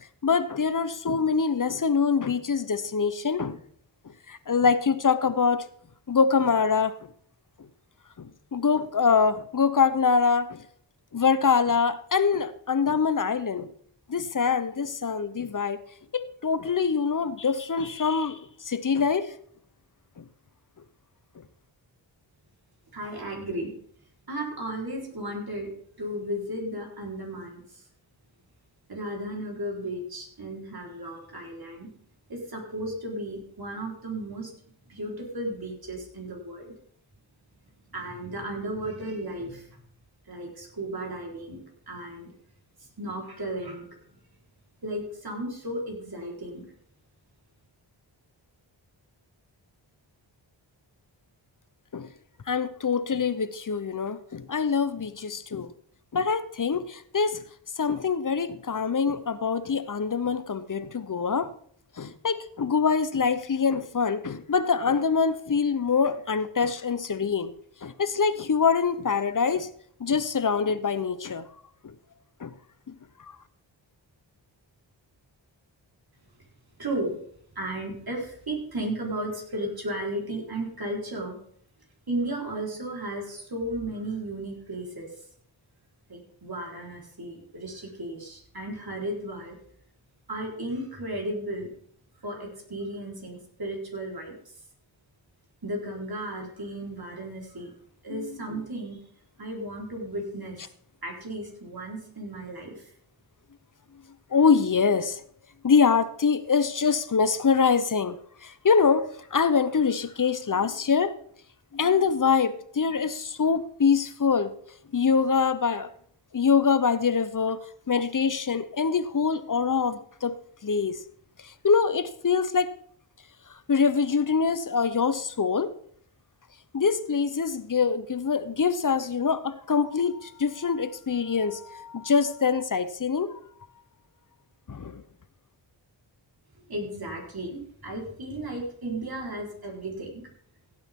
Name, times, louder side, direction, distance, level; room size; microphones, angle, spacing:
voice 1, 0.2-3.6 4.3-5.7 6.1-6.9 8.2-10.6 11.1-13.7 14.1-15.8 16.1-19.3 20.2-20.3 51.9-52.1 52.5-55.7 56.1-57.4 57.8-61.5 62.0-67.5 67.8-69.7 70.0-71.4 71.8-71.9 72.4-72.5 72.9-73.4 98.1-98.4 104.3-105.2 105.6-111.1 111.7-114.5 114.9-115.9 116.3-120.4 120.6-121.0 121.4-122.7 123.7-125.7 126.7-133.3 134.7-135.0, left 5 dB, 40° left, 0.9 m, -24 dB
voice 2, 22.9-23.7 24.3-25.7 26.0-27.6 28.9-31.9 32.3-34.5 34.9-36.7 37.9-39.7 40.3-42.3 43.0-43.9 44.8-46.6 76.8-77.1 77.5-81.4 82.1-85.1 86.1-89.5 90.3-91.7 92.2-94.5 95.6-97.7 98.0-99.0 99.4-100.7 101.0-102.9 136.7-140.2, right 1 dB, 50° right, 4.3 m, -34 dB
16.0 x 8.9 x 3.7 m
cardioid pair, 60°, 47 cm